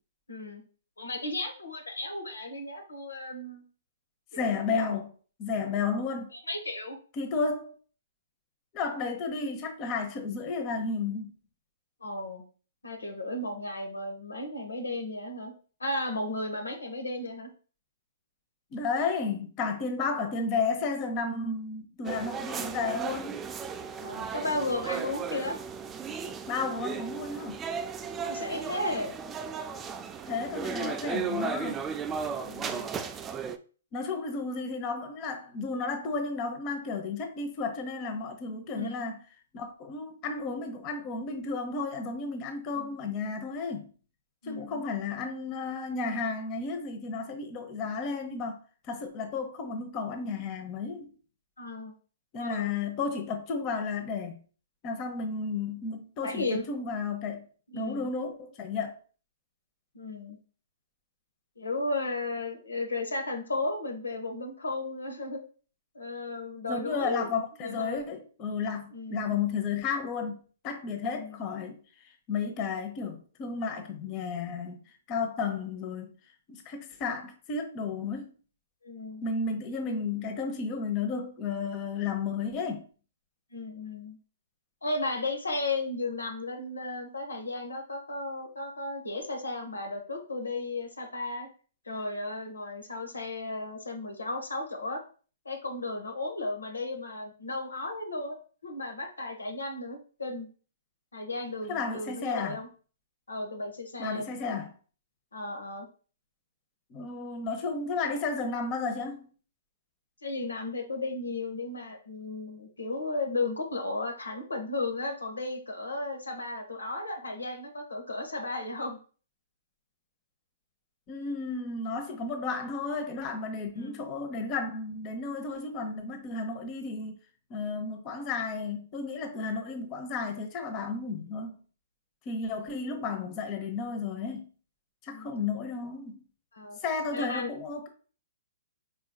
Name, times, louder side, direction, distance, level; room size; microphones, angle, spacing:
voice 1, 0.3-0.6 1.0-3.6 4.3-4.5 6.3-7.0 12.0-12.4 12.8-15.5 15.8-17.5 20.2-20.4 22.5-22.7 24.0-25.6 28.2-29.1 32.4-32.9 38.7-39.0 42.7-43.0 44.4-44.8 51.6-51.9 52.4-52.7 56.2-56.6 57.7-58.1 59.9-60.4 61.6-65.4 65.9-67.3 67.6-68.1 68.9-69.4 71.0-71.5 78.8-79.3 83.5-84.2 84.8-91.5 91.8-95.0 95.4-98.4 98.6-100.5 101.1-102.7 103.3-104.3 105.3-105.9 110.2-119.0 123.7-124.0 135.1-135.3 136.5-136.8 137.1-137.5, left 2 dB, 80° left, 0.9 m, -34 dB
voice 2, 4.3-5.1 5.4-6.3 7.2-7.7 8.7-11.3 18.7-23.5 26.5-27.6 30.3-31.8 33.9-39.2 39.5-43.9 44.4-48.6 48.9-51.1 52.3-54.4 54.8-57.5 57.7-58.9 66.7-70.4 70.6-71.8 72.3-74.8 75.1-76.1 76.5-78.3 79.2-82.9 101.7-102.6 104.0-104.7 106.9-109.3 121.1-127.2 127.5-131.6 132.3-134.4 135.0-136.2 136.8-137.9, left 4 dB, 30° left, 0.8 m, -33 dB
sound 1, 22.0-33.6, right 6 dB, 20° right, 0.3 m, -35 dB
4.5 x 3.9 x 2.3 m
figure-of-eight pair, 120°, 0 cm